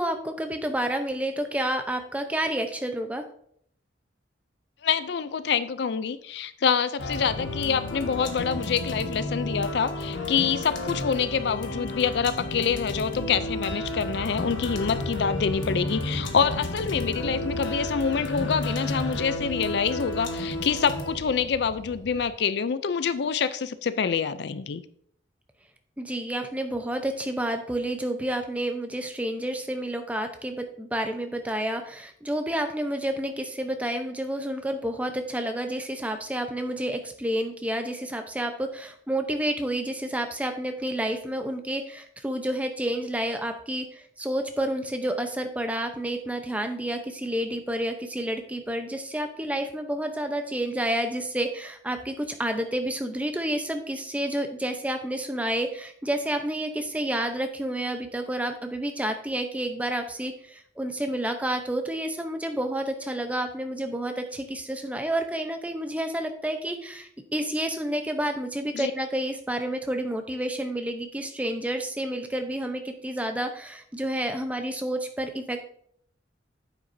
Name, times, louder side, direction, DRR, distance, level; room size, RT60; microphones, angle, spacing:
voice 1, 0.0-3.2 26.0-75.7, right 1 dB, 5° right, 6 dB, 0.7 m, -30 dB
voice 2, 4.8-24.8 68.7-68.9, left 6 dB, 60° left, 14 dB, 0.4 m, -26 dB
sound 1, 7.0-22.3, left 1 dB, 80° left, 1.3 m, -32 dB
9.7 x 8.0 x 2.7 m, 0.65 s
head